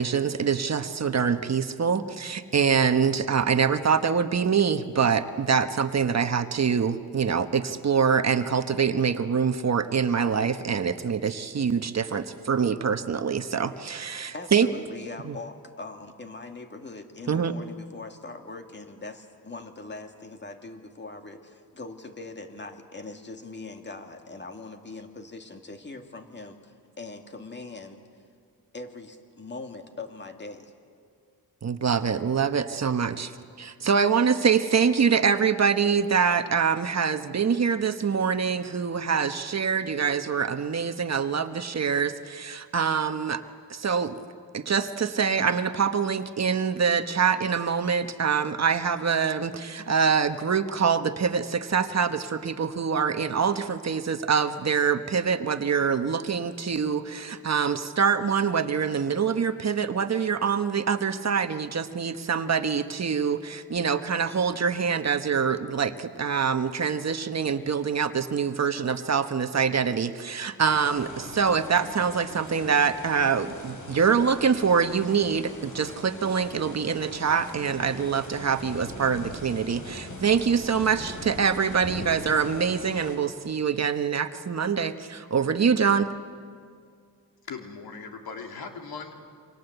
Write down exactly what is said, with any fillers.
It is just so darn peaceful, and uh, I never thought that would be me, but that's something that I had to, you know, explore and cultivate and make room for in my life, and it's made a huge difference for me personally. So, thank. Absolutely. I walk um, in my neighborhood in the Mhm. morning before I start work, and that's one of the last things I do before I re- go to bed at night. And it's just me and God, and I want to be in a position to hear from Him and command every moment of my day. Love it. Love it so much. So I want to say thank you to everybody that um, has been here this morning, who has shared. You guys were amazing. I love the shares. Um, so just to say, I'm going to pop a link in the chat in a moment. Um, I have a, a group called the Pivot Success Hub. It's for people who are in all different phases of their pivot, whether you're looking to um, start one, whether you're in the middle of your pivot, whether you're on the other side and you just need somebody to, you know, kind of hold your hand as you're like um, transitioning and building out this new version of self and this identity. Um, so if that sounds like something that uh, you're looking for, you need, just click the link. It'll be in the chat, and I'd love to have you as part of the community. Thank you so much to everybody. You guys are amazing, and we'll see you again next Monday. Over to you, John. Good morning, everybody. Happy Monday.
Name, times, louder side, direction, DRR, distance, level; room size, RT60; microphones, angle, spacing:
voice 1, 0.0-14.7 15.2-15.3 17.3-17.5 31.6-33.3 33.6-43.4 43.7-44.2 44.5-86.1, right 6 dB, 45° right, 8 dB, 1.2 m, -25 dB
voice 2, 14.3-28.0 28.7-30.7, left 3 dB, 30° left, 5 dB, 2.3 m, -41 dB
sound 1, 70.7-83.2, left 1 dB, 55° left, 6.1 m, -41 dB
voice 3, 87.5-89.1, left 5 dB, 80° left, 3 dB, 3.2 m, -39 dB
28.5 x 25.5 x 8.1 m, 2.1 s
wide cardioid pair, 110°, 37 cm